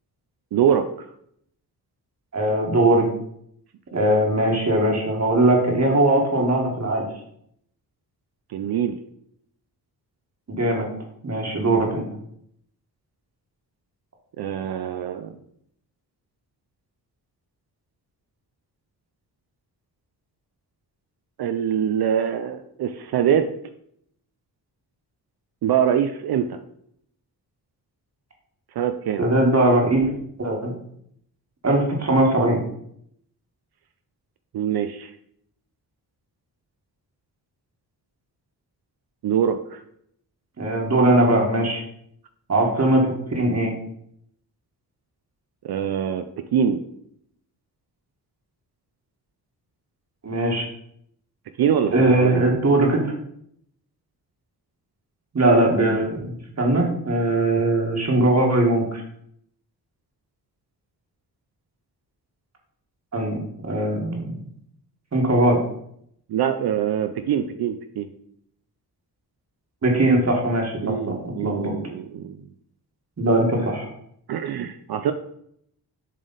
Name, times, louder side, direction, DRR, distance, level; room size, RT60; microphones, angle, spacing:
voice 1, 0.5-0.8 8.5-9.0 14.4-15.4 21.4-23.5 25.6-26.4 28.8-29.2 34.5-35.1 39.2-39.8 45.6-46.2 46.5-46.8 51.6-52.4 66.3-68.1 70.8-72.4 74.3-75.1, right 9 dB, 65° right, 8 dB, 0.5 m, -23 dB
voice 2, 2.3-3.1 3.9-7.0 10.5-10.9 11.2-12.0 29.2-30.1 30.4-30.7 31.6-32.6 40.6-41.8 42.5-43.7 50.2-50.7 51.9-53.1 55.3-59.0 63.1-64.3 65.1-65.6 69.8-71.7 73.2-73.9, right 1 dB, 40° right, 0 dB, 1.6 m, -20 dB
7.4 x 3.4 x 4.1 m, 0.71 s
cardioid pair, 75°, 40 cm